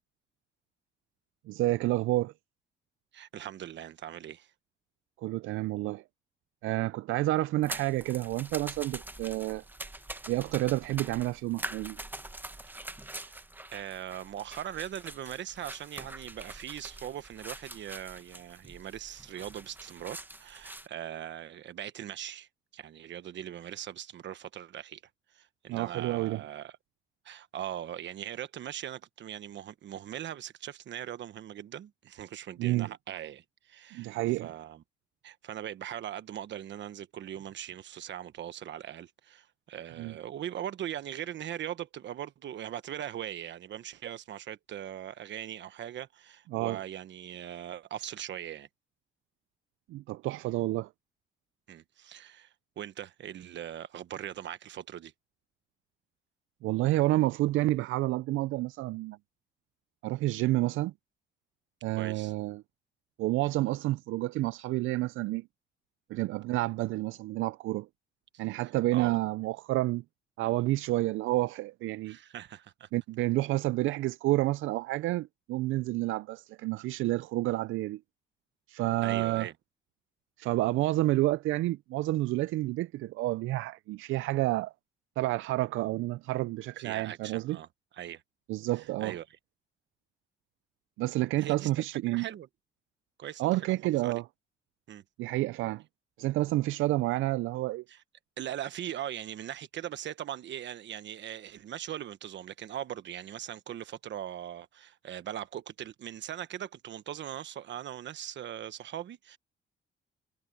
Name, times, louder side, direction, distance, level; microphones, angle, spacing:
voice 1, 1.5-2.3 5.2-6.0 6.6-9.6 10.3-12.0 25.7-26.4 32.6-32.9 33.9-34.5 40.0-40.1 46.5-46.8 49.9-50.9 56.6-59.2 60.0-60.9 61.8-62.6 63.2-65.5 66.1-67.9 68.4-70.0 70.4-72.2 72.9-78.0 78.7-79.5 80.4-84.7 85.2-87.6 88.5-89.2 91.0-92.3 93.4-94.2 95.2-95.8 96.2-97.8, right 17 dB, 85° right, 0.4 m, -29 dB
voice 2, 3.1-4.5 13.2-13.4 13.7-25.0 25.3-26.7 27.2-34.1 34.4-34.8 35.2-48.7 51.7-55.1 62.0-62.3 68.5-68.6 68.9-69.2 72.0-72.9 79.0-79.5 86.8-87.7 87.9-88.2 88.7-89.3 91.4-92.5 93.2-94.2 94.9-95.0 97.9-98.0 98.4-109.4, right 11 dB, 65° right, 1.2 m, -40 dB
sound 1, 7.6-20.9, right 2 dB, 10° right, 0.9 m, -44 dB
cardioid pair, 90°, 20 cm